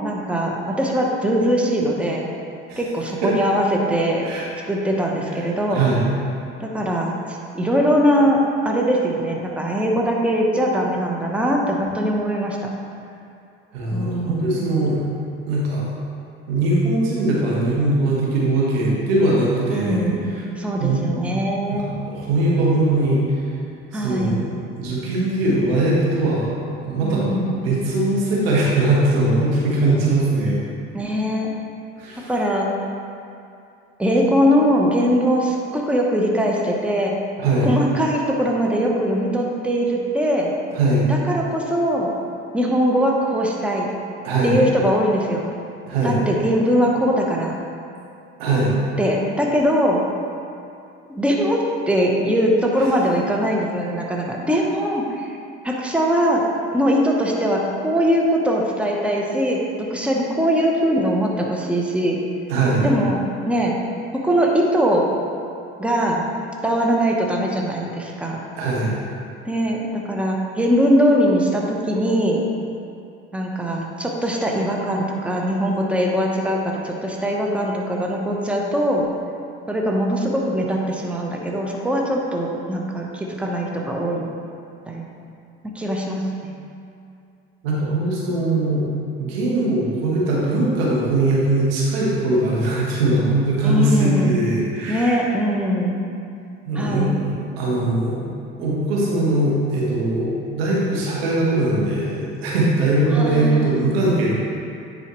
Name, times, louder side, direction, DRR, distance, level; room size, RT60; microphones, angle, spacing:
voice 1, 0.0-2.3 2.8-4.3 4.7-5.9 6.6-12.7 13.9-14.7 19.7-21.9 23.9-24.4 27.0-27.6 30.9-31.5 32.3-32.7 34.0-37.1 37.6-40.5 41.1-42.1 42.5-43.9 44.4-45.5 46.0-47.5 49.0-50.0 51.2-55.3 55.6-56.4 56.7-62.2 62.8-63.2 63.5-63.8 64.2-65.1 65.8-66.2 66.6-68.4 69.4-72.4 73.3-79.1 79.7-84.3 84.9-85.0 85.6-86.5 93.6-94.4 94.9-96.0 96.7-97.1 103.1-103.7, equal, 5° right, -1 dB, 1.0 m, -21 dB
voice 2, 5.7-6.0 13.7-15.0 15.5-15.9 16.5-20.1 20.8-21.0 21.7-23.5 23.9-24.4 24.7-26.6 26.8-27.3 27.6-30.6 32.0-32.3 37.4-37.7 40.7-41.0 44.2-44.7 45.9-46.2 48.4-48.8 62.5-62.9 68.5-68.9 87.6-88.8 89.2-95.2 96.6-98.3 98.6-104.3, right 2 dB, 90° right, -5 dB, 1.4 m, -20 dB
9.5 x 4.2 x 3.1 m, 2.5 s
hypercardioid pair, 75°, 29 cm